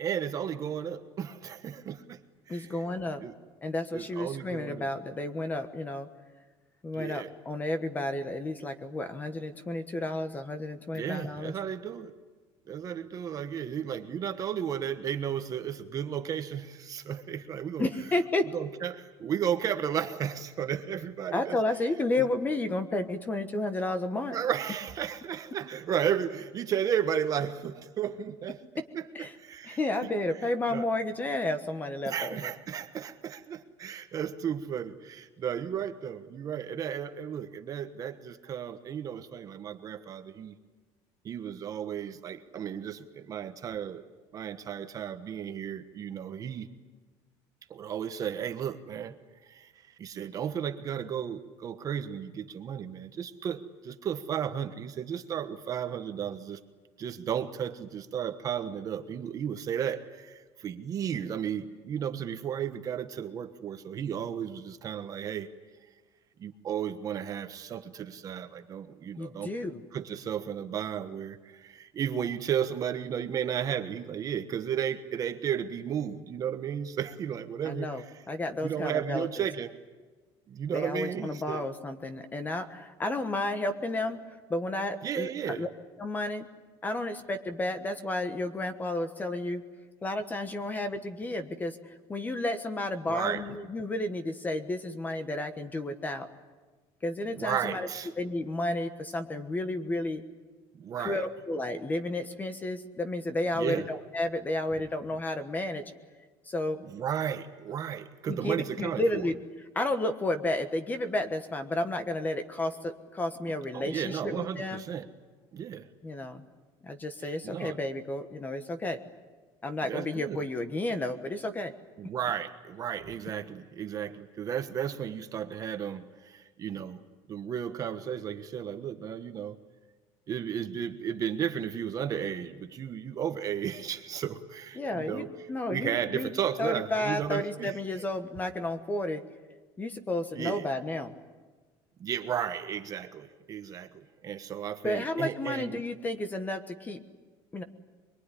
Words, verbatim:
And it's only going up. It's going up, It and that's what it's she was only screaming going up. about, that they went up, you know, went up Yeah. on everybody at least like a what, one hundred and twenty-two dollars, Yeah, that's how one hundred and twenty-five dollars. they do it. That's how they do it. Like, yeah, he's like, you're not the only one that they know it's a it's a good location. So he's like, we're gonna we gonna cap we gonna capitalize so that everybody I else told her, I said, "You can live with me, you're gonna pay me twenty-two hundred dollars a month." Right, right. Right. Every, you change everybody's life for doing that. Yeah, I be able to pay my No. mortgage and have some money left over. That's too funny. No, you're right though. You're right. And, that, and and look, and that that just comes. And you know, it's funny. Like my grandfather, he he was always like, I mean, just my entire my entire time being here, you know, he would always say, "Hey, look, man." He said, "Don't feel like you gotta go go crazy when you get your money, man. Just put just put five hundred." He said, "Just start with five hundred dollars. Just just don't touch it. Just start piling it up." He would- he would say that for years. I mean, you know, so before I even got into the workforce, so he always was just kind of like, "Hey, you always want to have something to the side. Like, don't you You know, don't do. put yourself in a bind where even when you tell somebody, you know, you may not have it." He's like, "Yeah, because it ain't it ain't there to be moved." You know what I mean? So you like I whatever know. I got you those don't kind of have in your relatives. checking. You know They what I always mean? He wanna said, borrow something, and I I don't mind helping them, but when I "Yeah, l uh, lend yeah, them money, I don't expect it back. That's why your grandfather was telling you, a lot of times you don't have it to give, because when you let somebody borrow right, you, you really need to say, "This is money that I can do without." Because anytime somebody right, says they need money for something really, really right, critical, like living expenses, that means that they already yeah." don't have it, they already don't know how to manage. So Right, right. Because you the give it money's you accounted for. literally I don't look for it back. If they give it back, that's fine, but I'm not gonna let it cost it cost me a Oh yeah, no, relationship with them, one hundred percent. Yeah. you know? I just say, "It's okay, No, baby, go," you know, "It's okay. I'm not gonna that's be here for good. you again though, but it's okay." Right, right, exactly, exactly. Because that's that's when you start to have them, you know, the real conversations, like you said, like, "Look, man, you know, it, it's been it been different if you was underage, but you you overage, so Yeah, you know you no, we can you have different you talks now." You know thirty-five, what I mean? thirty-seven years old, knocking on forty, you supposed to know Yeah, by now. yeah, right, exactly, exactly. And so I But think, how much and, money do and you think is enough to keep, you know,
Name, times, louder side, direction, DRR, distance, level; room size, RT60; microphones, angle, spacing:
voice 1, 0.0-2.2 2.5-2.8 3.2-3.3 3.9-4.9 6.9-7.3 10.9-12.1 12.7-17.9 18.5-21.6 22.2-22.3 24.3-28.6 28.9-29.1 29.3-30.2 30.7-30.9 32.0-40.5 41.2-44.0 44.3-46.7 47.7-49.2 49.5-56.6 57.0-65.5 66.4-69.5 69.9-78.2 78.6-79.7 80.5-81.6 85.0-85.7 93.1-93.4 97.4-98.1 100.7-101.2 103.5-103.9 106.8-109.3 113.7-115.1 115.5-115.9 117.2-117.8 119.9-120.5 122.0-127.0 127.3-129.6 130.3-135.3 135.7-138.1 140.4-140.7 142.0-145.8, right 8 dB, 30° right, 8 dB, 1.2 m, -34 dB
voice 2, 2.5-3.2 3.6-6.1 6.8-11.5 17.8-18.5 21.3-24.4 29.1-29.3 29.6-32.5 69.2-69.8 77.6-79.4 80.7-84.2 84.5-85.7 86.0-86.5 86.8-89.6 90.0-96.3 97.0-97.9 98.2-100.2 101.0-105.8 106.5-106.8 108.3-109.4 109.7-114.8 116.0-116.4 116.8-119.0 119.6-121.7 134.8-136.3 136.6-139.2 139.8-141.1 144.8-147.0 147.5-147.6, left 2 dB, 15° left, 10 dB, 1.3 m, -32 dB
24.5 x 23.0 x 10.0 m, 1.3 s
cardioid pair, 170°, 11 cm